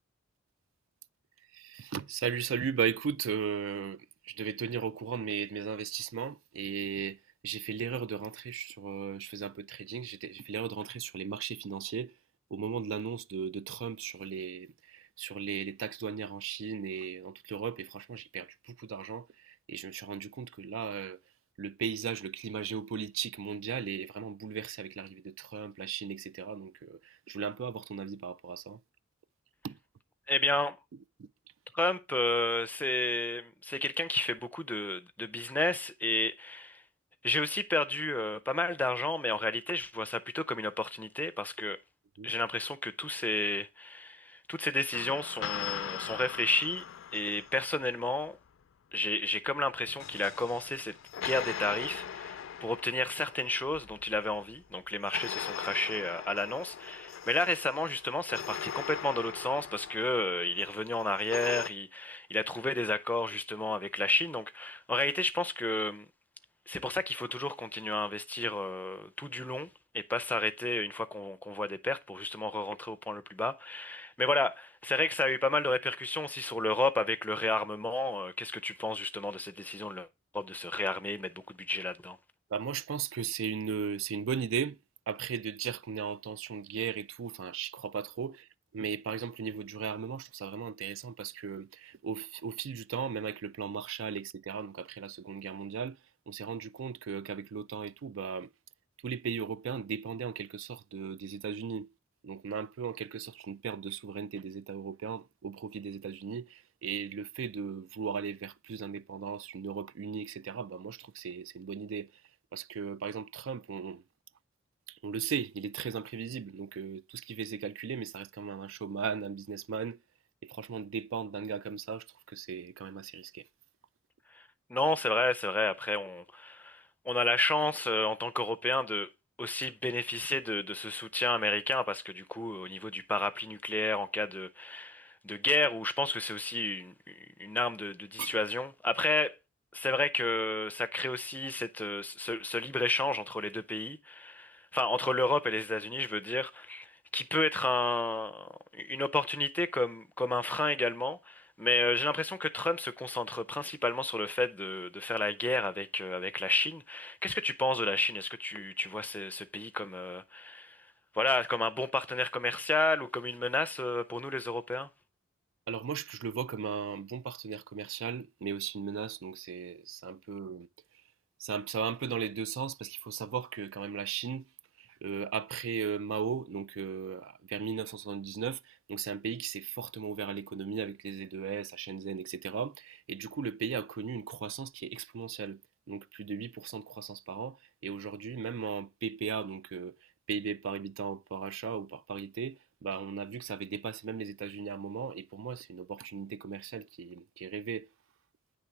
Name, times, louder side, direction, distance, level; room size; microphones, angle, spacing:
voice 1, 1.5-12.1 12.5-21.2 21.6-28.8 29.6-29.8 31.2-31.3 42.2-42.3 82.5-84.8 85.1-96.0 96.3-98.5 99.0-101.9 102.2-112.1 112.5-114.0 114.9-120.0 120.4-123.5 138.2-138.4 165.7-170.7 171.4-174.5 174.8-185.6 185.9-190.0 190.3-197.9, right 7 dB, 75° right, 0.4 m, -37 dB
voice 2, 30.3-30.7 31.7-36.8 37.2-41.8 42.2-46.8 47.1-48.4 48.9-66.1 66.7-69.7 69.9-80.1 80.3-82.2 124.3-124.4 124.7-129.1 129.4-139.4 139.7-160.8 161.1-164.9, left 2 dB, 10° left, 0.5 m, -31 dB
sound 1, 44.9-48.1 49.6-54.6 55.1-61.7, left 9 dB, 75° left, 0.4 m, -40 dB
9.5 x 3.3 x 5.8 m
head